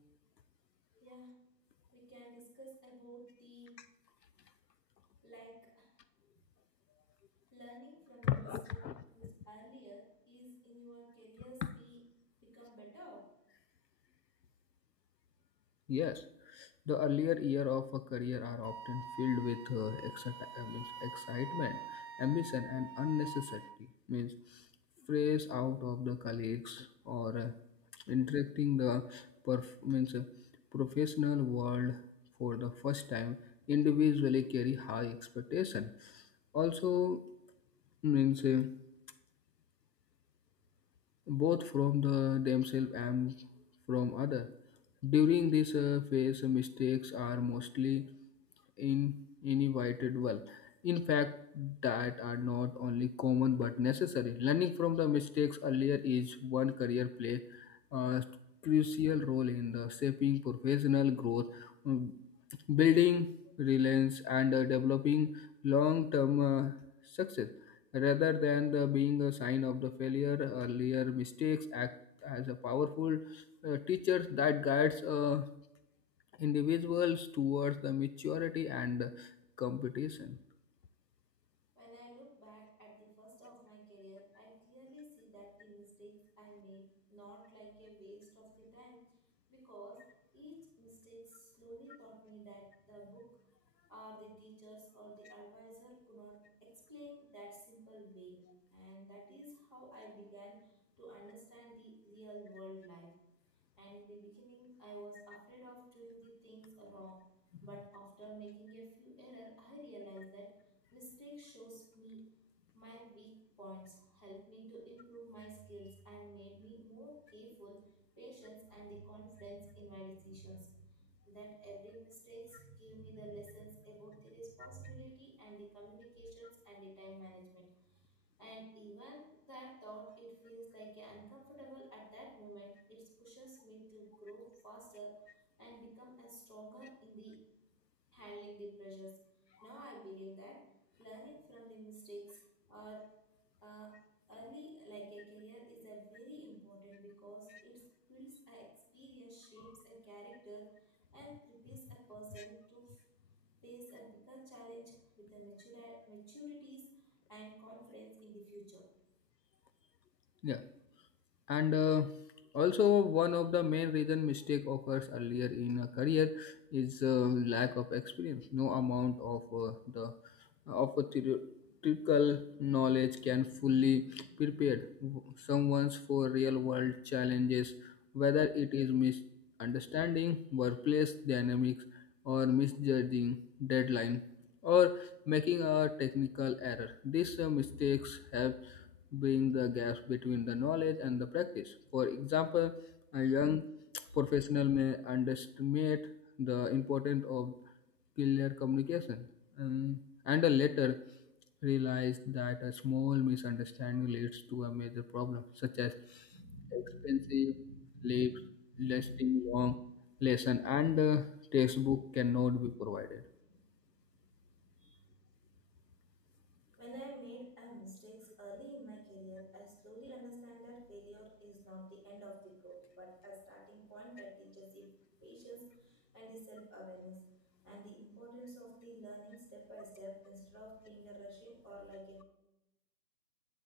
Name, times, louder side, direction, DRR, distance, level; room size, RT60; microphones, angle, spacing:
voice 1, 1.0-1.4 1.9-3.8 5.2-5.9 7.5-8.8 9.1-12.0 12.4-13.3 81.8-89.0 89.5-90.1 90.3-93.3 93.9-98.4 98.7-103.1 103.8-107.2 107.6-110.5 110.9-112.3 112.7-117.9 118.2-120.7 121.2-127.7 128.4-135.2 135.6-137.4 138.1-139.2 139.6-140.7 141.0-143.1 143.6-144.0 144.3-150.7 151.1-153.0 153.6-156.9 157.3-158.9 179.7-180.0 193.1-193.4 194.1-194.2 195.9-196.0 203.9-204.1 206.3-208.4 208.7-209.6 213.1-213.6 214.7-215.0 216.8-224.9 225.2-227.2 227.6-232.2, right 1 dB, 15° left, -7 dB, 2.2 m, -52 dB
voice 2, 8.2-8.9 15.9-23.6 24.1-24.6 25.1-27.5 28.1-30.2 30.7-32.0 32.4-33.4 33.7-36.2 36.5-37.2 38.0-38.7 41.3-43.4 43.9-44.5 45.0-48.1 48.8-49.2 49.4-58.3 58.6-62.1 62.7-63.3 63.6-66.8 67.0-67.5 67.9-71.9 72.2-75.5 76.4-79.3 79.6-80.4 160.4-160.6 161.5-162.1 162.5-170.1 170.7-171.4 171.8-179.2 179.6-184.2 184.6-188.9 189.1-192.7 193.1-193.6 193.9-196.1 196.4-197.5 198.2-199.3 199.6-200.0 200.3-201.0 201.6-206.3 206.7-207.5 208.0-208.3 208.8-209.7 210.2-211.3 211.5-213.2, left 8 dB, 80° left, 13 dB, 0.6 m, -32 dB
Wind instrument woodwind instrument, 18.6-23.8, right 8 dB, 85° right, 0.7 m, -46 dB
8.7 x 7.2 x 2.5 m, 0.85 s
figure-of-eight pair, 165°, 50 cm